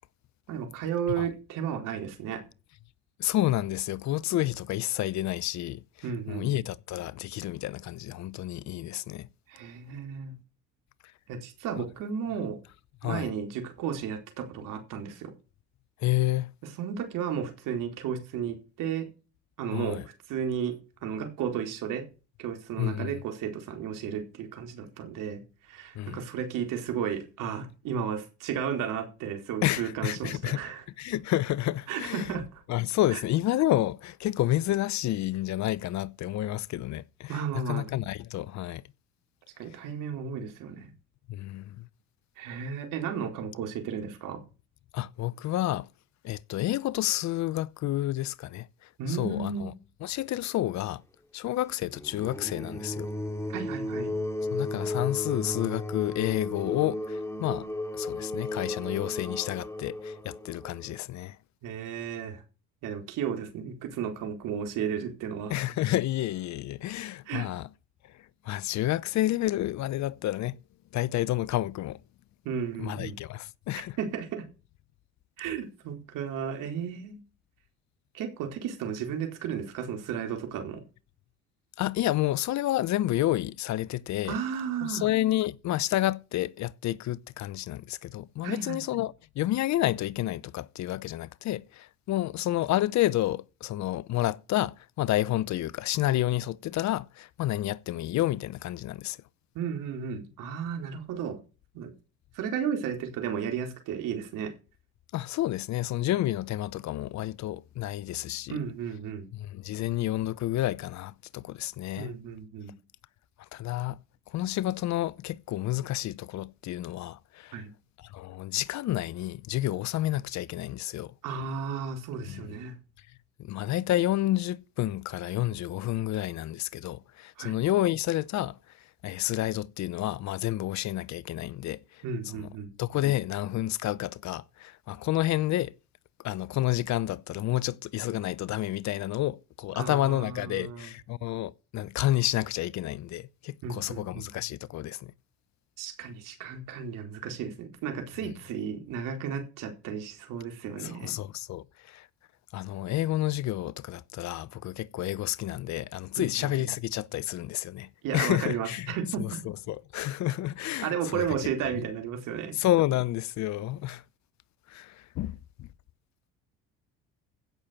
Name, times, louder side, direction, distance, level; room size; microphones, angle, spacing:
voice 1, 0.5-2.4 6.0-6.6 9.5-10.4 11.3-12.6 13.0-15.3 16.8-19.1 19.6-20.0 20.3-22.0 22.4-25.4 25.7-30.8 31.9-32.4 33.1-33.2 37.3-37.8 39.6-40.9 42.4-44.4 49.0-49.7 53.5-54.1 61.6-62.4 62.8-65.6 67.3-67.5 72.4-73.2 74.0-74.4 75.4-77.2 78.1-80.8 84.3-85.0 88.4-88.8 99.5-101.4 101.7-101.9 102.3-104.5 108.5-109.3 112.0-112.7 117.5-117.7 121.2-122.8 127.4-127.5 132.0-132.7 139.8-140.9 143.6-144.3 145.8-151.1 156.2-156.7 158.0-159.4 160.8-162.5, right 7 dB, 70° right, 4.4 m, -33 dB
voice 2, 3.2-5.8 6.3-9.3 13.0-13.3 16.0-16.5 19.7-20.0 22.8-23.2 25.9-26.2 29.6-30.6 31.0-32.3 32.7-38.8 41.3-41.9 44.9-45.9 46.2-48.7 49.1-49.7 50.0-51.0 51.3-53.1 54.5-57.7 57.9-61.4 65.5-67.7 68.4-70.6 70.9-72.0 72.8-74.0 81.8-84.4 84.8-99.2 105.1-108.6 109.3-112.1 113.5-114.0 114.3-117.6 118.1-121.1 122.2-122.6 123.4-128.6 129.0-131.8 132.3-132.5 132.8-135.7 136.2-145.1 150.8-152.1 152.5-158.9 159.2-161.3 162.5-164.0 164.7-165.7, left 15 dB, 55° left, 0.7 m, -30 dB
sound 1, 51.9-61.0, left 2 dB, 10° left, 2.3 m, -34 dB
16.5 x 6.7 x 5.9 m
supercardioid pair, 80°, 33 cm